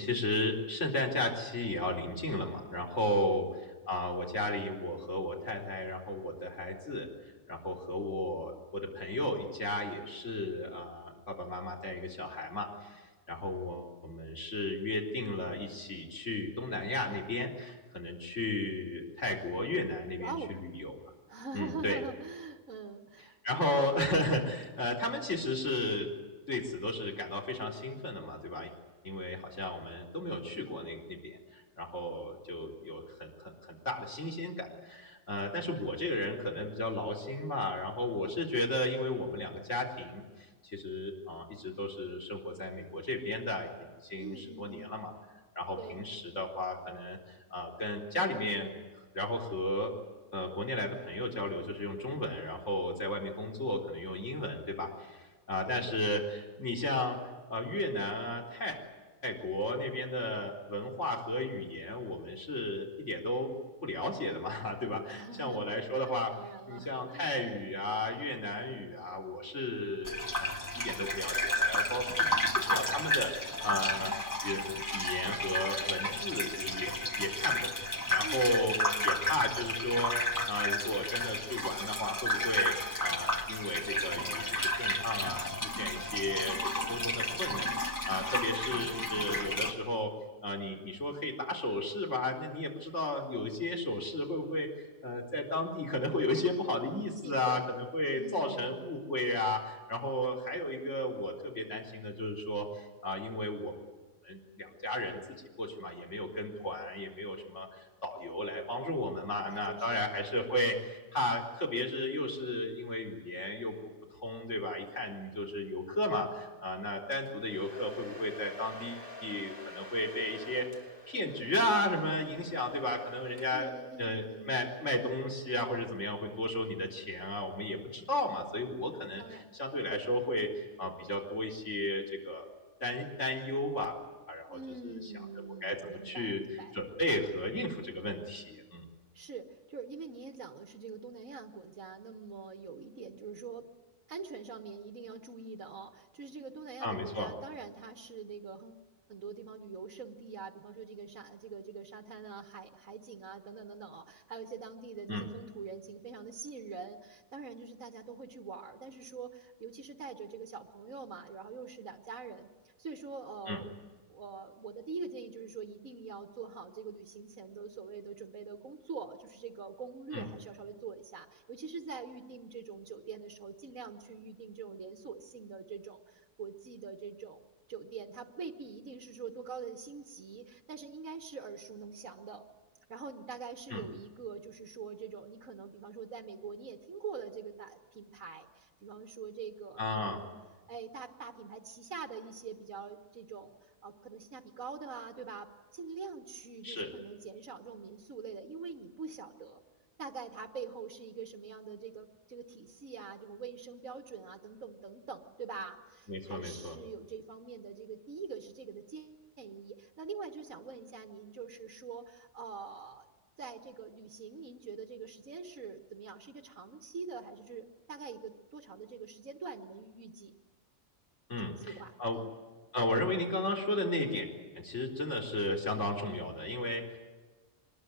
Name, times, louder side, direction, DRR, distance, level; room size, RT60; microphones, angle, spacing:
voice 1, 0.0-3.5 3.9-7.1 7.5-21.0 21.5-22.0 23.4-26.1 26.5-28.7 29.0-40.2 40.7-45.1 45.6-48.7 49.1-49.9 50.3-57.2 57.5-58.8 59.2-63.5 63.8-66.3 66.7-72.3 72.5-74.1 74.4-74.6 74.9-77.7 78.1-78.7 79.0-80.1 80.5-82.7 83.0-90.1 90.4-103.7 104.2-105.2 105.6-113.7 114.2-120.7 121.1-123.7 124.0-132.5 132.8-133.9 134.3-135.0 135.4-136.4 136.7-138.8 146.8-147.3 155.1-155.2 163.5-163.6 170.1-170.2 183.7-183.8 189.8-190.2 196.6-196.9 206.1-206.8 221.3-221.7 222.0-222.2 222.7-224.3 224.5-227.0, left 1 dB, 60° left, 1 dB, 4.7 m, -34 dB
voice 2, 20.2-20.6 21.3-23.4 44.2-45.0 45.8-46.1 55.6-56.0 65.1-67.3 78.2-79.2 97.2-97.7 98.1-99.0 109.3-110.0 123.5-124.5 129.2-129.5 134.5-136.8 139.1-143.7 144.1-148.8 149.1-163.7 164.1-182.4 182.9-190.3 190.7-195.5 195.7-199.6 200.0-213.1 213.4-220.3 221.4-222.3, right 5 dB, 70° right, 7 dB, 2.0 m, -44 dB
Gurgling / Bathtub (filling or washing), 70.0-89.7, left 1 dB, 15° left, 2.4 m, -32 dB
Domestic sounds home sounds, 117.1-123.8, left 1 dB, 40° left, 5.5 m, -48 dB
24.5 x 21.5 x 9.7 m, 1.3 s
omnidirectional pair, 1.4 m